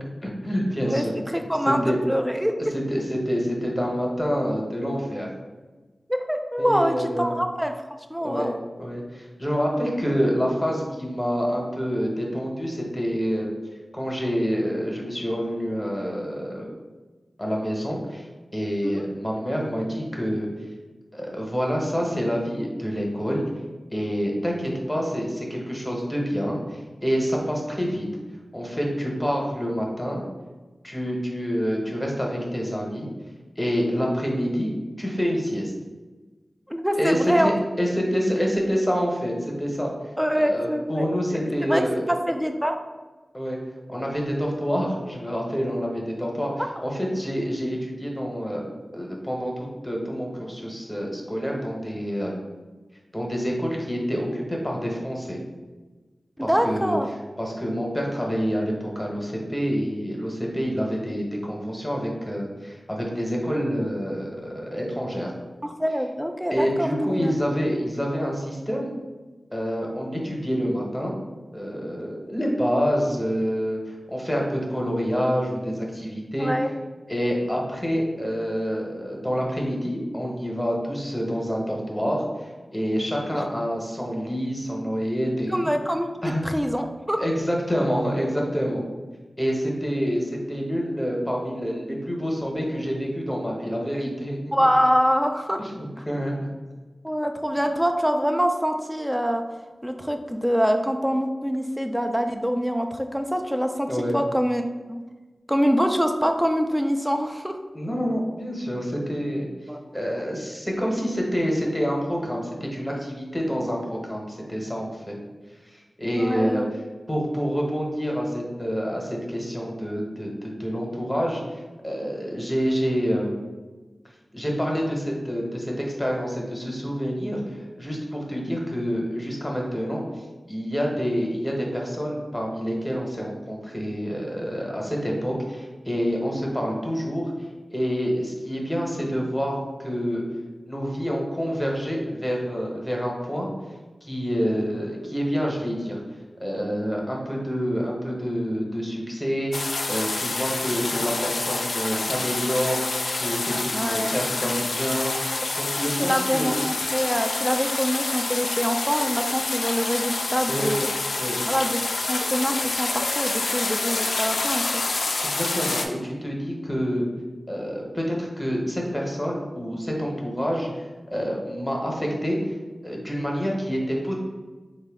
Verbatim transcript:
Bien Ouais, sûr, c'est très commun de c'était pleurer. c'était c'était c'était un matin, heu, de l'enfer et Oh, tu t'en heu, rappelles, franchement, ouais, waouh! ouais. Je me rappelle que la phase qui m'a un peu détendu, c'était, heu, quand j'ai, heu, je me suis revenu, heu, à la maison Mmh et mh. ma mère m'a dit que voilà, ça, c'est la vie de l'école. Et t'inquiète pas, c'est, c'est quelque chose de bien. Et ça passe très vite. En fait, tu pars le matin, tu, tu, euh, tu restes avec tes amis. Et l'après-midi, tu fais une sieste. C'est Et vrai, en c'était, et c'était, ça- et c'était ça, en fait. C'était ça. ouais, Euh, c'est pour vrai. nous, C'est c'était... vrai que c'est euh, passé vite, hein? ouais, on avait des dortoirs, je me rappelle, on avait des dortoirs. En fait, j'ai, j'ai étudié dans, euh, euh, pendant tout, euh, tout mon cursus euh, scolaire dans des, euh, dans des écoles qui étaient occupées par des Français. Parce que, D'accord. parce que mon père travaillait à l'époque à l'O C P et l'O C P, il avait des, des conventions avec, euh, avec des écoles euh, étrangères. Française, ok, Et du d'accord, coup, trop bien. ils avaient, ils avaient un système, euh, on étudiait le matin euh, les bases, euh, on fait un peu de coloriage ou des activités. Ouais. Et après, euh, dans l'après-midi, on y va tous dans un dortoir et chacun a son lit, son oreiller. Comme, euh, comme une petite prison. Exactement, exactement. Et c'était, c'était l'une euh, parmi les les plus beaux sommets que j'ai vécu dans ma vie, la vérité. Waouh! Ouais, trop bien. Toi, tu as vraiment senti euh, le truc de euh, quand on nous punissait d'a- d'aller dormir, un truc comme ça, tu l'as senti Ouais. toi comme une, comme une bonne chose, pas comme une punition. Non, non, non, bien sûr, c'était, euh, c'est comme si c'était, c'était un programme, c'était une activité dans un programme, c'était ça en fait. Et euh, Ouais, pour, pour rebondir à cette, euh, à cette question de, de, de, de l'entourage, euh, j'ai, j'ai, euh, j'ai parlé de cette, de cette expérience et de ce souvenir juste pour te dire que jusqu'à maintenant, il y a des, il y a des personnes parmi lesquelles on s'est rencontrés euh, à cette époque et on se parle toujours. Et ce qui est bien, c'est de voir que nos vies ont convergé vers, euh, vers un point qui, euh, qui est bien, je vais dire. Euh, un peu de, un peu de, de succès, euh, tu vois que, que la personne euh, s'améliore, que, que tu te ouais. performes bien. Donc, je Tu pense l'avais que rencontré, euh, tu l'avais connu quand tu étais enfant et maintenant tu vois le résultat oui, de, oui, voilà, de son chemin, de son parcours depuis le début jusqu'à la fin, en fait. exactement. Et tu te dis que euh, peut-être que cette personne ou cet entourage euh, m'a affecté euh, d'une manière qui était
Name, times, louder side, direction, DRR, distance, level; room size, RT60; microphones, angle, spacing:
voice 1, 0.2-1.4 1.8-2.0 2.9-5.3 6.6-7.3 8.2-8.5 8.8-13.5 13.9-16.7 17.4-18.3 18.5-20.5 21.1-23.4 23.9-28.1 28.5-30.2 30.8-33.1 33.6-34.7 35.0-35.7 37.0-39.9 40.3-42.1 43.3-43.6 43.9-46.5 46.8-48.6 48.9-52.3 53.1-55.4 56.4-56.9 57.4-65.3 66.5-68.9 69.5-71.1 71.5-73.8 74.1-76.5 77.1-85.7 86.2-86.4 87.2-88.8 89.4-94.4 95.6-96.5 103.9-104.2 107.7-109.5 109.9-115.2 115.7-116.6 117.1-120.3 120.6-121.4 121.8-123.3 124.3-130.0 130.5-137.3 137.7-140.2 140.7-143.5 144.0-146.0 146.4-149.5 149.9-152.8 153.2-156.5 160.5-160.7 161.2-161.4 165.3-167.0 167.5-170.7 171.1-172.4 172.8-174.1, equal, 15° left, -1 dB, 0.9 m, -27 dB
voice 2, 1.3-2.7 6.1-7.7 8.1-8.6 9.6-10.0 18.8-19.0 36.7-37.5 40.2-42.8 47.4-47.5 56.4-57.1 65.6-67.3 76.4-76.7 85.5-86.1 86.4-87.2 94.5-95.6 97.0-99.4 99.8-103.9 104.1-105.0 105.5-107.5 109.7-109.8 116.1-116.7 136.3-136.5 153.7-154.5 155.8-160.9 161.5-161.8 162.1-164.6, equal, 5° right, 5 dB, 0.4 m, -25 dB
sound 1, 149.5-165.9, left 3 dB, 80° left, 0.3 m, -27 dB
3.9 x 2.2 x 3.4 m, 1.3 s
wide cardioid pair, 55°, 0 cm